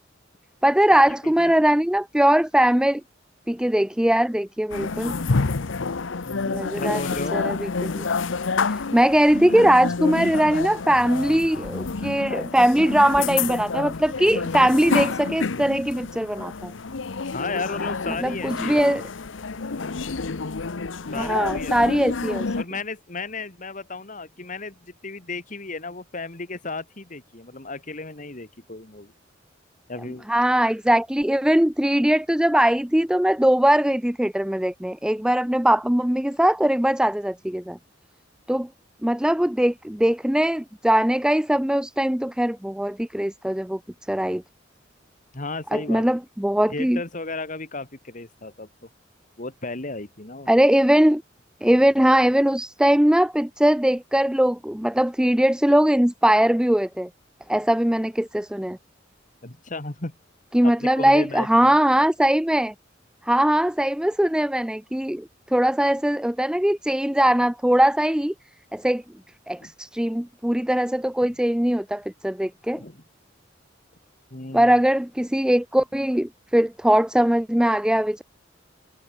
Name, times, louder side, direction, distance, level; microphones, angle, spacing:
voice 1, 0.6-3.0 3.5-5.2 6.5-7.0 7.3-8.0 8.7-16.7 18.2-19.0 21.1-22.5 30.3-37.8 38.5-38.7 39.0-43.8 44.1-44.4 45.7-47.0 50.5-51.2 51.6-57.1 57.5-58.8 60.5-62.7 63.3-65.2 65.5-68.3 68.7-69.0 69.5-72.8 74.5-78.2, right 1 dB, 5° right, 0.5 m, -21 dB
sound 1, 4.7-22.6, left 4 dB, 85° left, 0.9 m, -28 dB
voice 2, 6.2-7.5 17.3-18.8 21.1-21.7 22.5-29.1 29.9-30.3 45.3-46.1 46.7-48.7 49.4-50.5 59.4-60.2 60.6-61.8 69.6-69.7 72.7-73.0 74.3-74.8, left 3 dB, 40° left, 2.0 m, -34 dB
head